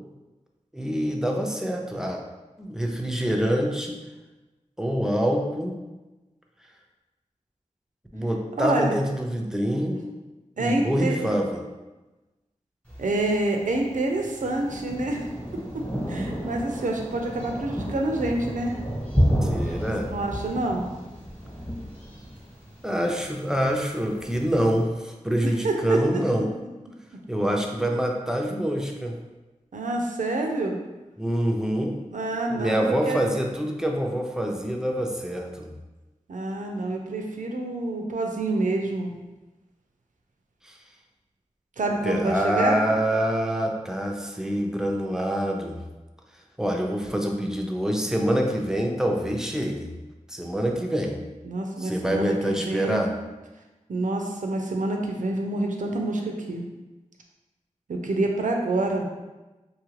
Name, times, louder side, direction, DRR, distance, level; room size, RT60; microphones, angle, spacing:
voice 1, 0.7-2.2 2.6-4.0 4.8-5.8 8.1-10.0 10.6-11.6 19.4-20.1 22.8-26.5 27.3-29.2 31.2-32.0 32.5-35.7 40.6-40.8 42.0-45.8 46.6-49.9 50.3-51.2 51.8-53.1, equal, 5° right, 1 dB, 0.4 m, -26 dB
voice 2, 8.6-9.0 10.6-11.2 13.0-15.3 16.1-18.7 20.1-20.8 25.4-26.0 29.7-30.8 32.1-33.2 36.3-39.1 41.8-42.8 51.4-53.0 53.9-56.6 57.9-59.1, right 2 dB, 75° right, 2 dB, 0.5 m, -27 dB
Thunder, 12.9-24.8, equal, 10° left, 1.0 m, -31 dB
2.7 x 2.4 x 3.1 m, 1.1 s
wide cardioid pair, 45°, 13 cm